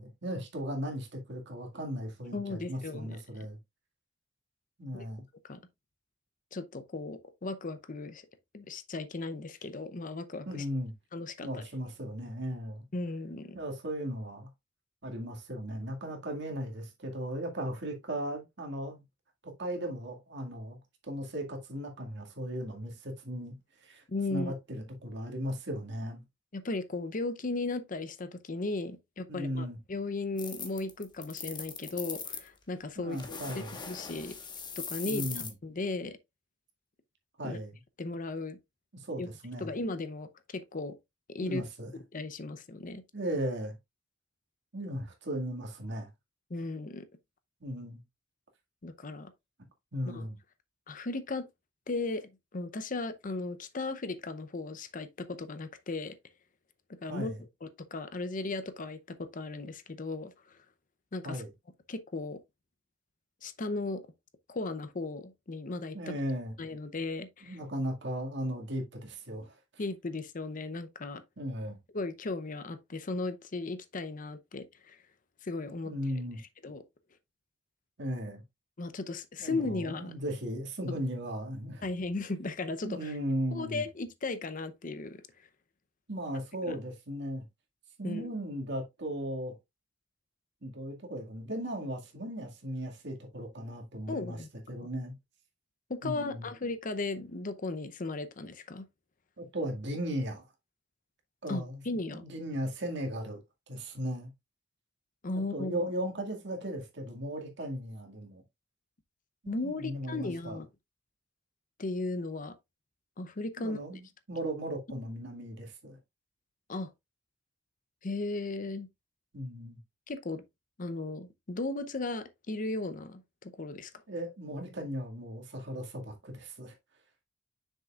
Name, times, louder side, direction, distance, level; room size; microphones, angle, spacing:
voice 1, 0.0-3.6 4.8-5.2 10.5-10.9 11.4-12.8 13.5-14.5 15.0-19.0 19.4-20.8 21.0-23.5 23.8-24.0 24.3-26.2 29.3-29.8 33.0-33.8 35.0-35.5 37.4-37.8 38.9-39.7 41.4-41.9 43.1-43.7 44.7-46.1 47.6-48.0 49.9-50.4 57.1-57.4 61.2-61.5 65.9-66.5 67.4-69.8 71.4-71.8 75.9-76.4 78.0-78.4 79.4-81.9 82.8-83.8 86.1-87.5 88.0-89.6 90.6-94.4 94.7-95.1 96.0-96.5 99.4-100.4 101.4-101.8 102.1-103.4 103.7-104.3 105.3-108.4 109.4-110.6 113.6-116.0 119.3-119.8 124.1-126.7, equal, 65° right, 2.0 m, -37 dB
voice 2, 2.3-3.2 4.9-5.0 5.4-5.6 6.5-8.2 8.5-10.7 11.1-11.6 12.9-13.6 24.1-24.5 26.5-33.4 33.9-34.3 34.8-36.2 37.4-37.6 38.0-38.6 39.2-39.3 39.6-40.9 41.3-41.7 42.1-43.0 46.5-47.0 48.8-49.3 50.1-50.3 50.9-51.5 51.9-52.2 52.5-56.2 57.0-57.3 57.6-60.3 61.1-61.4 61.9-62.4 63.4-64.0 64.5-66.2 66.6-67.6 69.8-71.2 71.9-75.0 75.4-75.9 76.6-76.8 78.8-80.2 80.9-81.0 81.8-83.2 83.5-85.2 88.0-88.3 94.1-94.5 95.9-98.9 101.5-102.2 105.2-105.8 109.5-110.7 111.8-112.5 113.2-114.0 116.7-116.9 118.0-118.9 120.1-120.4 120.8-123.9, left 3 dB, 45° left, 0.7 m, -36 dB
sound 1, 30.4-32.5 33.1-35.5, left 6 dB, 25° left, 1.2 m, -40 dB
7.5 x 6.3 x 2.4 m
head